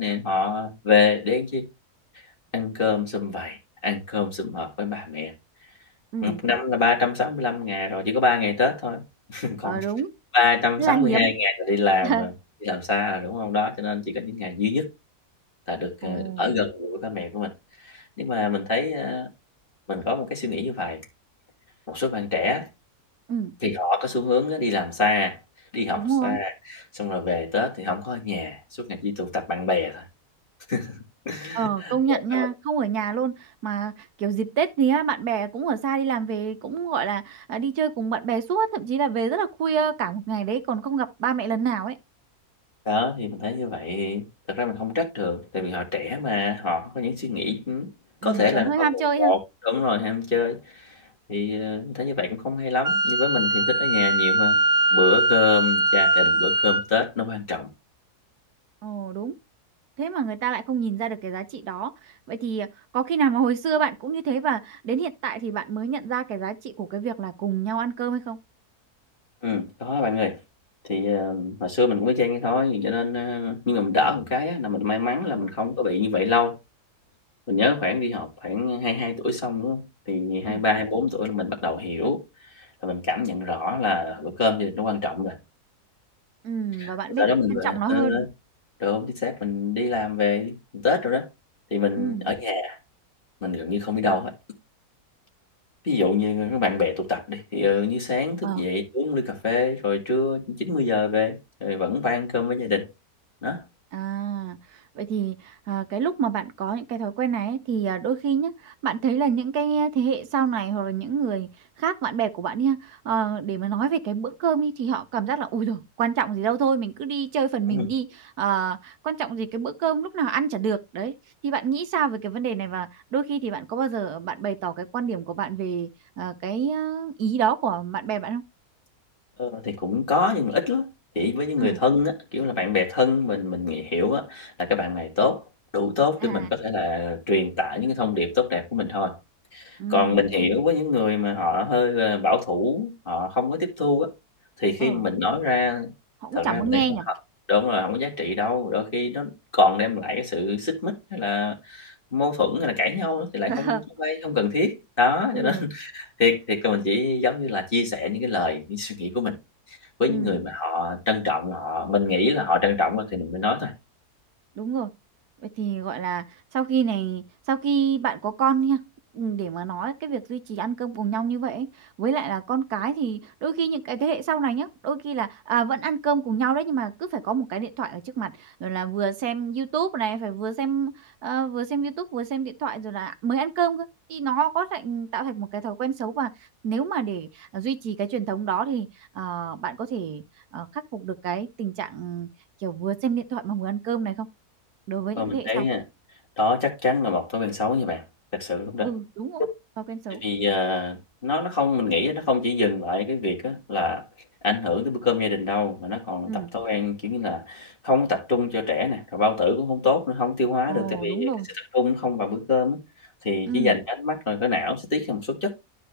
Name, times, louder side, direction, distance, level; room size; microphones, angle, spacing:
voice 1, 0.0-1.7 2.5-5.3 6.2-9.0 9.3-9.8 10.3-12.3 12.6-14.9 15.7-17.5 17.8-19.3 19.9-21.0 21.9-22.7 23.6-25.4 25.7-30.0 30.7-31.0 31.3-32.5 42.9-47.9 48.2-51.0 51.3-54.6 54.9-57.7 69.4-70.4 70.8-76.6 77.5-82.2 82.6-85.4 86.8-88.3 88.8-91.3 91.7-92.8 93.4-94.3 95.8-102.9 103.4-103.6 117.7-117.9 129.4-130.9 131.2-135.4 135.7-139.2 139.5-144.1 144.6-145.9 146.3-147.0 147.5-159.4 159.7-163.7 195.2-195.8 196.4-198.0 198.3-198.9 200.1-204.0 204.4-211.3 211.7-212.8 213.2-215.6, left 4 dB, 35° left, 2.1 m, -25 dB
voice 2, 9.6-10.1 10.8-11.3 12.0-12.3 16.0-16.5 23.3-23.6 25.9-26.4 31.5-42.0 48.2-49.3 58.8-59.4 60.0-62.7 62.9-68.4 75.3-75.5 80.5-80.6 86.4-87.2 87.5-88.2 92.0-92.3 98.4-98.6 103.9-111.5 111.8-121.1 121.4-125.9 126.2-128.4 131.6-131.8 136.2-136.5 139.8-140.3 144.8-145.0 146.2-147.0 153.5-153.8 155.3-155.7 160.1-160.4 164.6-164.9 165.4-166.2 166.5-168.8 169.1-186.3 186.6-188.9 189.1-190.2 190.5-192.3 192.6-194.3 194.9-195.7 198.8-199.4 199.9-200.2 206.3-206.5 210.7-211.5 213.5-213.8, right 7 dB, 80° right, 1.4 m, -27 dB
Wind instrument woodwind instrument, 52.8-56.8, right 2 dB, 35° right, 1.2 m, -21 dB
12.0 x 5.1 x 3.3 m
omnidirectional pair, 1.6 m